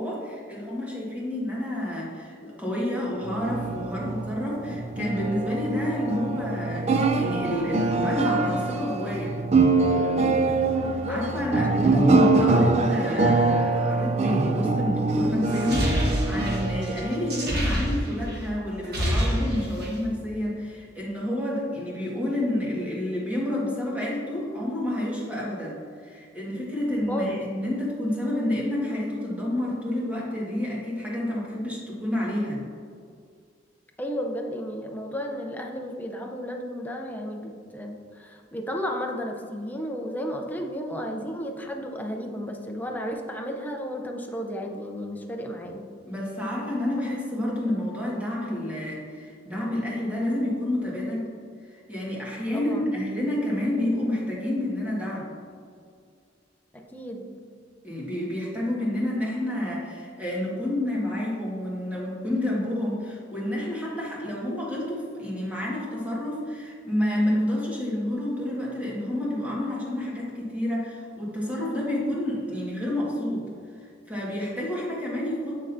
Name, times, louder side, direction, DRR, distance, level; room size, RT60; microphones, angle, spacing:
voice 1, 0.0-9.4 10.9-32.6 46.1-51.3 51.7-55.3 57.8-73.5 73.8-75.5, left 1 dB, 10° right, -6 dB, 1.6 m, -29 dB
sound 1, 3.2-17.9, right 3 dB, 35° right, 0.4 m, -24 dB
voice 2, 10.8-11.2 11.5-12.0 27.1-27.4 34.0-45.8 52.5-52.9 56.7-57.3, equal, 10° left, 2 dB, 0.6 m, -33 dB
sound 2, 15.4-18.4 18.7-20.0, equal, 60° right, 1.2 m, -27 dB
7.4 x 6.3 x 2.7 m, 2.2 s
head